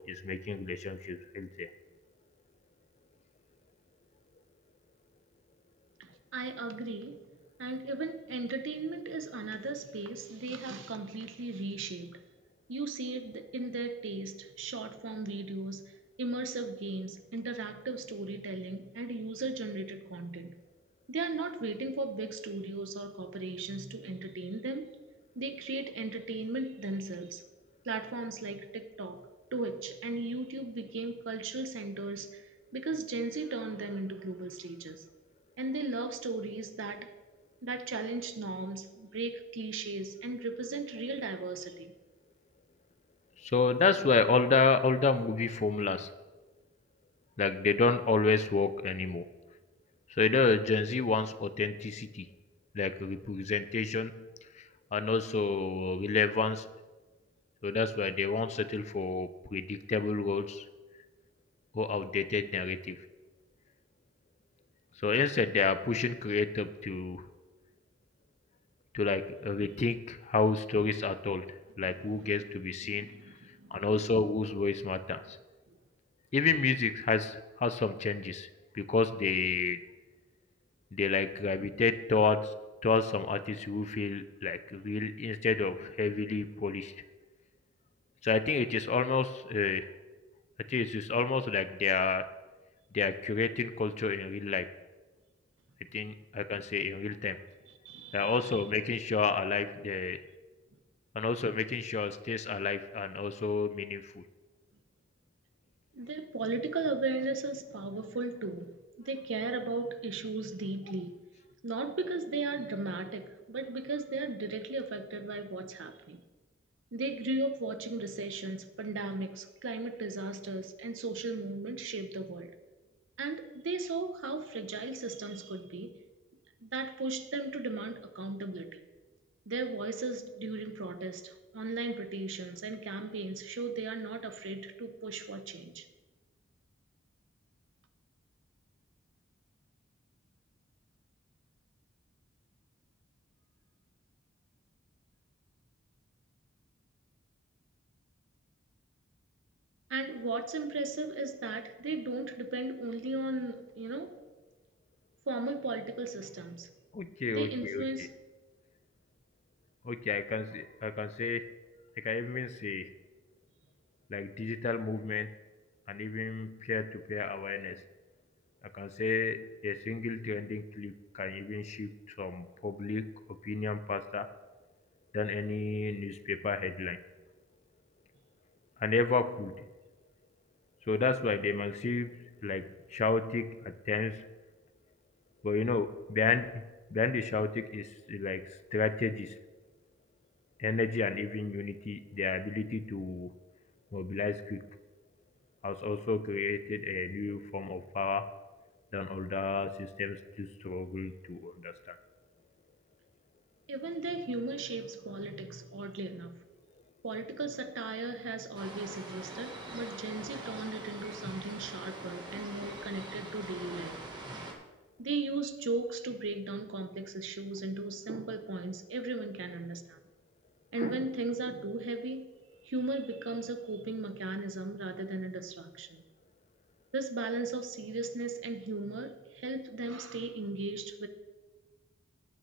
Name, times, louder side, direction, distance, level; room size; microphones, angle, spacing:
voice 1, 0.1-1.7 43.4-46.1 47.4-49.3 50.1-52.3 52.7-54.2 54.5-56.7 57.6-60.6 61.7-63.0 65.0-67.2 68.9-71.5 71.8-73.1 73.7-75.4 76.3-78.5 78.7-79.8 80.9-82.5 82.8-86.9 88.2-89.9 90.7-92.3 92.9-94.7 95.9-97.4 98.1-100.2 101.1-104.2 156.9-158.1 159.8-161.5 162.0-162.9 164.1-165.3 165.9-167.8 168.7-171.9 172.2-173.1 173.4-174.3 175.1-177.0 178.8-179.6 180.9-182.7 182.9-184.2 185.4-186.6 186.9-189.3 190.6-193.3 193.9-194.6 195.6-198.3 198.9-202.0, left 4 dB, 35° left, 0.3 m, -30 dB
voice 2, 6.3-7.2 7.6-12.2 12.7-15.8 16.2-20.5 21.1-24.9 25.4-27.4 27.8-29.2 29.5-35.0 35.6-37.1 37.6-41.9 71.8-72.3 72.8-73.8 97.8-98.4 105.9-108.7 109.0-111.1 111.6-116.2 116.9-122.5 123.2-125.9 126.6-128.8 129.5-135.8 149.9-154.1 155.3-156.7 157.3-158.1 203.7-206.3 207.0-214.0 215.0-220.0 220.7-222.3 222.6-226.0 226.9-231.1, right 3 dB, 75° right, 0.8 m, -36 dB
sound 1, 208.5-214.5, right 1 dB, 20° right, 1.2 m, -44 dB
18.0 x 6.5 x 3.2 m
head